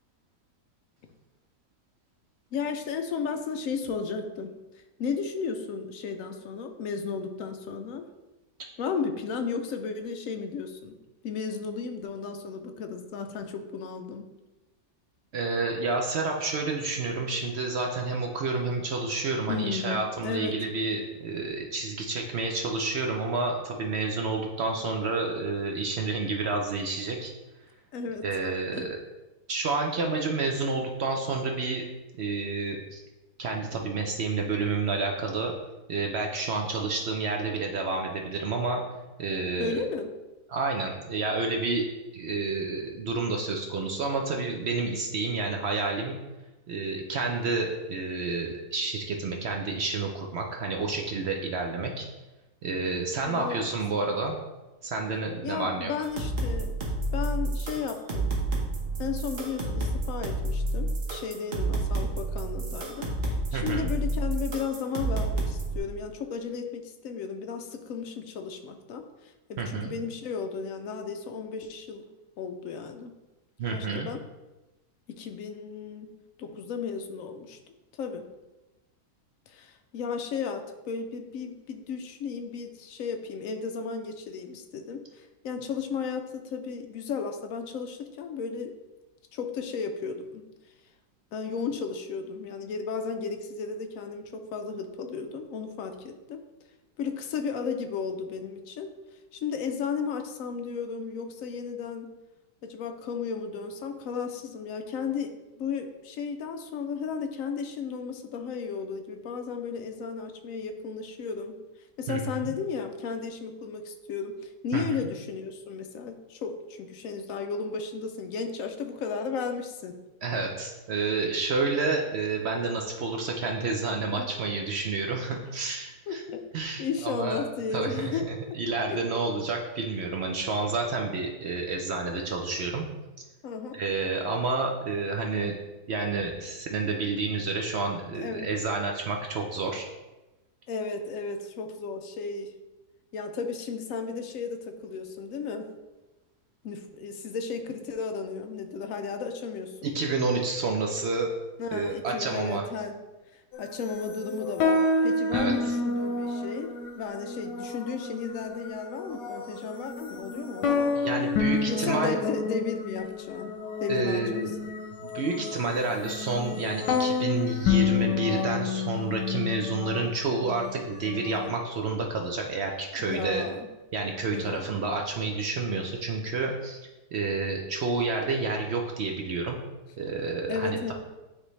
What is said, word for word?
Ya işte en son ben sana şeyi soracaktım. Ne düşünüyorsun şeyden sonra, mezun olduktan sonra? Var mı bir plan yoksa böyle şey mi diyorsun? Bir mezun olayım da ondan sonra bakarız. Zaten çok bunaldım. Ee, ya Serap şöyle düşünüyorum. Şimdi zaten hem okuyorum hem çalışıyorum. Hı Hani iş hı. hayatımla ilgili Evet. bir e, çizgi çekmeye çalışıyorum ama tabii mezun olduktan sonra e, işin rengi biraz değişecek. Evet. Ee, Şu anki amacım mezun olduktan sonra bir e, kendi tabii mesleğimle, bölümümle alakalı e, belki şu an çalıştığım yerde bile devam edebilirim ama e, Öyle mi? aynen ya öyle bir e, durum da söz konusu ama tabii benim isteğim yani hayalim e, kendi e, şirketimi, kendi işimi kurmak. Hani o şekilde ilerlemek. E, sen ne yapıyorsun Evet. bu arada? Sende ne, ne var Ya ne yok? ben işte ben şey yaptım. En son biliyorsun istifa etmiştim. Şeydeydim ben, Sağlık Bakanlığı'ndaydım. Hı Şimdi hı. böyle kendime biraz zaman vermek istiyorum. Yani çok acele etmek istemiyorum. Biraz sıkılmışım çalışmaktan. Hı E, Çünkü hı. benim şey oldu yani neredeyse on beş yıl oldu yani. Hı Kaçta hı. ben? iki bin dokuzda mezun olmuştum. Tabii. Ya şey artık böyle bir, bir, bir düşüneyim, bir şey yapayım, evde zaman geçireyim istedim. Yani çalışma hayatı tabii güzel aslında. Ben çalışırken böyle çok da şey yapıyordum. Yani yoğun çalışıyordum. Yani geri, bazen gereksiz yere de kendimi çok fazla hırpalıyordum. Onu fark ettim. Böyle kısa bir ara gibi oldu benim için. Şimdi eczane mi açsam diyorum yoksa yeniden acaba kamuya mı dönsem kararsızım. Ya kendi bu şeyden sonra herhalde kendi işinin olması daha iyi olur gibi. Bazen böyle eczane açmaya yakınlaşıyorum. Hı Mesela sen hı. dedin ya kendi işimi kurmak istiyorum. Hı Niye öyle hı. düşünüyorsun mesela? Çok çünkü henüz daha yolun başındasın. Genç yaşta bu kararı vermişsin. Evet. Ee, şöyle e, ben de nasip olursa kendi eczanemi açmayı düşünüyorum. İnşallah Ama tabii diyelim. ileride ne olacak bilmiyorum. Hani şu an zaten bir e, eczanede çalışıyorum. Aha, E, ama e, hani yani senin de bildiğin üzere şu an e, evet. eczane açmak çok zor. Evet, evet çok zor şey. Ya tabii şimdi sen bir de şeye de takılıyorsun değil mi? Nüf- e, Sizde şey kriteri aranıyor. Nedir? o? Her yerde açamıyorsun. iki bin on üç sonrası Ha, e, iki bin evet açamama. her açamama durumu da var. Peki var mı Evet. düşündüğün bir şey? Yani şey düşündüğün şehirlerde yer var mı? Kontenjan var mı? Oluyor mu oralar? Yani büyük Yoksa ihtimal devre, devir mi yapacaksın? Devir mi Ee, alacaksın? büyük ihtimal herhalde son yani iki bin yirmi birden sonraki mezunların çoğu artık devir yapmak zorunda kalacak eğer ki köyde Ya. yani köy tarafında açmayı düşünmüyorsa çünkü e, çoğu yerde yer yok diye biliyorum. E, Evet. hani ta- evet.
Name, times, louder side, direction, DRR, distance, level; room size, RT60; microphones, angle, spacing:
voice 1, 2.5-4.5 5.0-8.1 8.8-11.0 11.2-14.2 19.5-20.6 27.9-28.3 28.7-28.9 39.6-40.1 53.2-53.7 54.0-54.1 55.4-56.8 57.1-58.4 59.0-69.0 69.5-72.1 72.4-73.1 73.7-74.2 75.1-76.1 76.4-77.6 78.0-78.3 79.5-88.7 89.3-90.5 91.3-96.4 97.0-98.9 99.3-102.1 102.6-111.6 112.0-120.0 124.0-124.3 126.1-126.5 126.8-128.6 128.9-129.0 133.4-133.8 138.1-138.5 140.7-142.5 143.1-145.7 146.6-149.9 151.6-153.0 153.3-161.0 161.7-164.7 173.0-173.7 174.3-174.8 180.5-180.9, left 5 dB, 65° left, 6 dB, 0.8 m, -34 dB
voice 2, 15.3-27.3 28.2-29.0 29.5-31.8 32.2-33.0 33.4-35.5 35.9-38.8 39.2-39.8 40.5-41.9 42.1-46.2 46.7-52.1 52.6-54.3 54.8-55.9 63.5-63.9 69.6-69.9 73.6-74.1 112.1-112.5 114.7-114.9 120.2-126.2 126.5-127.4 127.7-132.9 133.7-135.6 135.9-139.9 149.8-151.3 151.7-152.7 155.3-155.7 160.9-162.1 163.9-164.5 165.0-173.4 173.9-176.8 177.1-179.6 180.0-180.9, right 3 dB, 70° right, 2 dB, 0.6 m, -29 dB
sound 1, 56.0-65.8, right 2 dB, 40° right, 1.1 m, -30 dB
sound 2, 153.5-171.5, left 4 dB, 85° left, 1.3 m, -29 dB
9.7 x 3.3 x 3.1 m, 1.1 s
omnidirectional pair, 1.8 m